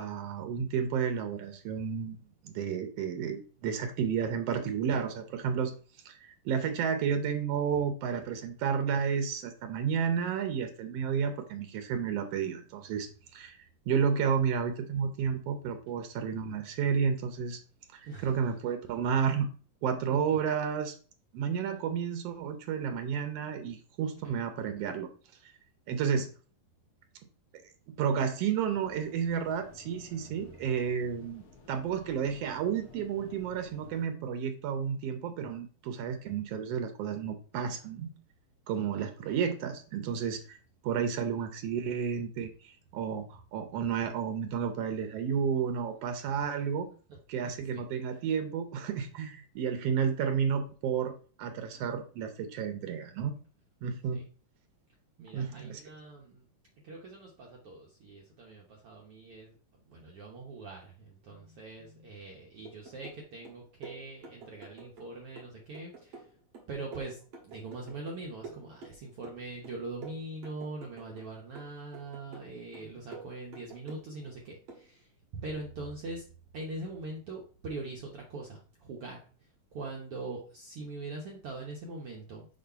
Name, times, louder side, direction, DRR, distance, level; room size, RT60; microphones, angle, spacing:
voice 1, 0.0-2.2 2.4-5.8 6.0-13.1 13.3-13.6 13.9-17.6 17.9-19.5 19.8-20.9 21.3-25.1 25.4-25.5 25.9-26.3 27.9-38.1 38.7-40.6 40.8-46.9 47.3-53.4 53.8-54.2 55.2-55.8, right 7 dB, 90° right, 7 dB, 1.3 m, -31 dB
voice 2, 18.0-18.5 24.0-24.4 38.7-39.1 46.3-46.5 47.1-47.2 47.4-47.8 54.1-54.2 55.2-56.4 56.8-59.5 59.9-66.3 66.7-75.1 75.3-76.3 76.5-79.2 79.7-82.5, right 2 dB, 70° right, -1 dB, 1.4 m, -42 dB
sound 1, 28.7-34.1, left 4 dB, 50° left, 1.7 m, -53 dB
sound 2, 62.7-63.2 63.5-65.1 65.4-68.2 68.4-69.4 69.6-71.3 71.6-72.5 72.7-74.4 74.7-74.9, right 4 dB, 50° right, 2.7 m, -47 dB
6.4 x 3.4 x 5.6 m, 0.40 s
omnidirectional pair, 3.8 m